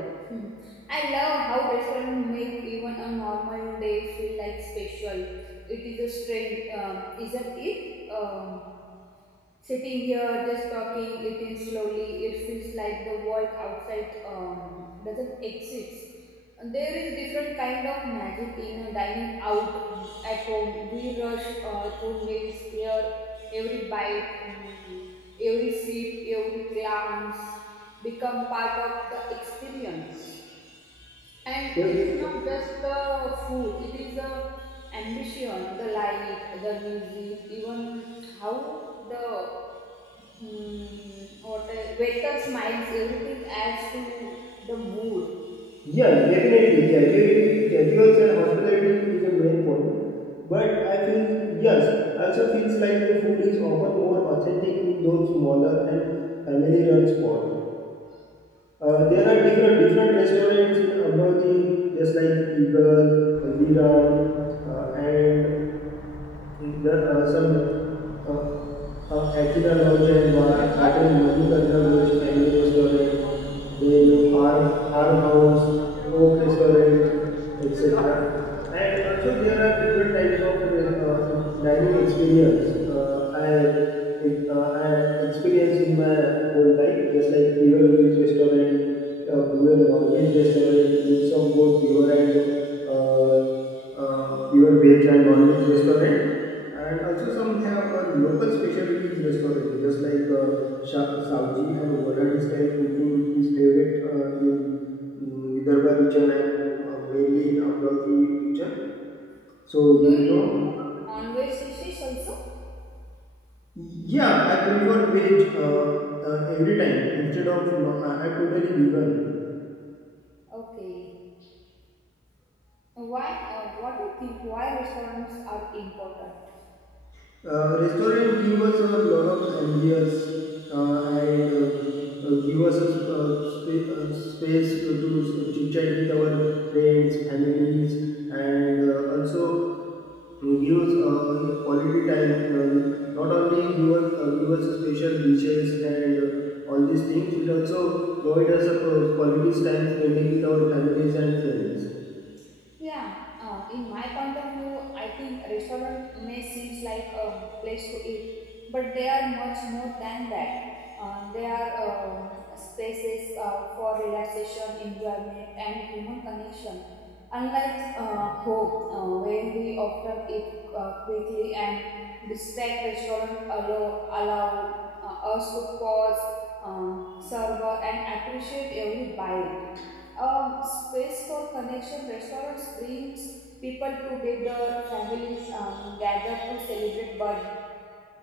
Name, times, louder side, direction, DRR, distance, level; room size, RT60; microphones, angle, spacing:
voice 1, 0.3-5.3 5.7-8.6 9.6-15.9 16.6-23.2 23.5-25.1 25.4-27.5 28.0-30.4 31.5-34.5 34.9-39.5 40.4-44.4 44.6-45.3 59.1-59.3 74.0-74.3 109.9-110.3 111.1-112.4 120.5-121.1 123.0-126.4 152.8-158.3 158.7-160.5 161.0-166.8 167.3-171.9 172.2-176.2 176.6-179.6 180.1-183.3 183.6-187.5, equal, ahead, -5 dB, 0.4 m, -31 dB
voice 2, 45.8-50.0 50.4-56.1 56.5-57.4 58.8-64.2 64.6-65.6 66.6-67.7 68.2-68.5 69.1-75.6 76.1-77.1 77.6-78.2 78.7-83.8 84.2-88.8 89.2-92.5 92.8-93.4 93.9-96.2 96.7-100.6 100.8-104.7 105.2-108.7 109.7-110.6 113.8-115.9 116.2-119.2 127.4-130.3 130.7-131.9 132.2-136.5 136.7-138.0 138.3-139.5 140.4-142.9 143.1-146.3 146.7-151.7, equal, 15° left, -6 dB, 1.1 m, -20 dB
sound 1, 63.3-83.0, left 1 dB, 80° left, 0.6 m, -34 dB
7.8 x 5.3 x 3.6 m, 2.3 s
head